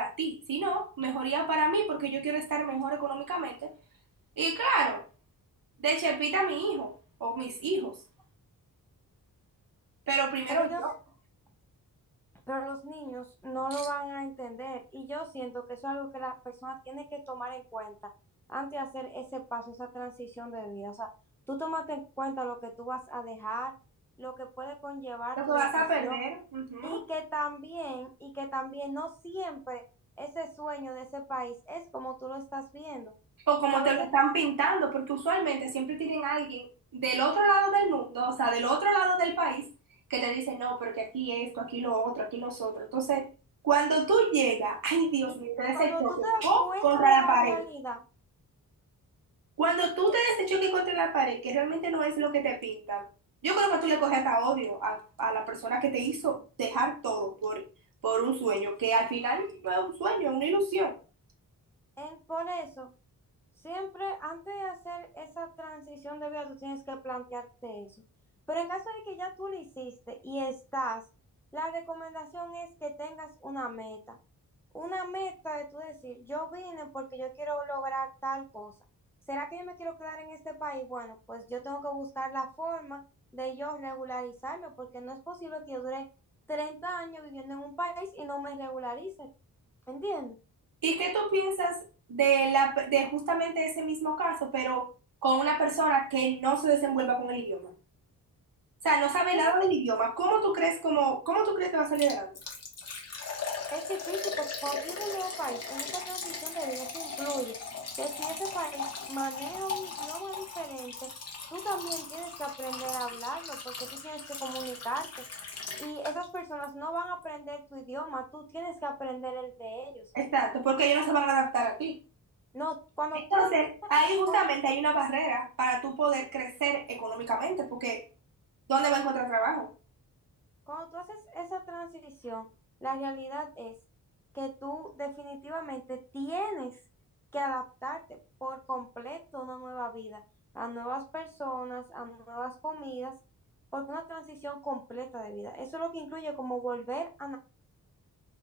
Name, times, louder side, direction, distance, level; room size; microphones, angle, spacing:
voice 1, 0.0-3.7 4.4-5.0 5.8-6.9 7.2-7.9 10.1-10.9 25.4-27.0 33.5-36.7 36.9-39.6 40.1-43.3 43.6-47.6 49.6-53.1 53.4-57.6 58.0-60.9 90.8-91.8 92.1-94.9 95.2-97.7 98.8-102.3 120.1-122.0 123.3-128.0 128.7-129.7, right 4 dB, 65° right, 1.2 m, -27 dB
voice 2, 12.5-17.9 18.5-21.1 21.5-23.7 24.2-25.7 26.0-26.2 26.8-29.8 30.2-33.1 33.7-34.1 45.3-45.4 45.7-48.0 62.0-62.9 63.6-67.9 68.5-71.0 71.5-74.2 74.7-78.7 79.3-83.0 83.3-86.0 86.5-89.3 89.9-90.4 99.3-99.5 103.7-107.6 108.0-111.1 111.5-115.1 115.8-120.1 122.5-123.5 124.3-124.6 130.7-132.5 132.8-133.7 134.3-136.8 137.3-140.2 140.5-143.1 143.7-147.4, right 1 dB, 5° left, 0.5 m, -37 dB
Liquid, 102.0-116.4 116.6-116.7 117.2-117.3, left 4 dB, 45° left, 0.9 m, -39 dB
3.6 x 2.8 x 2.9 m
wide cardioid pair, 165°, 36 cm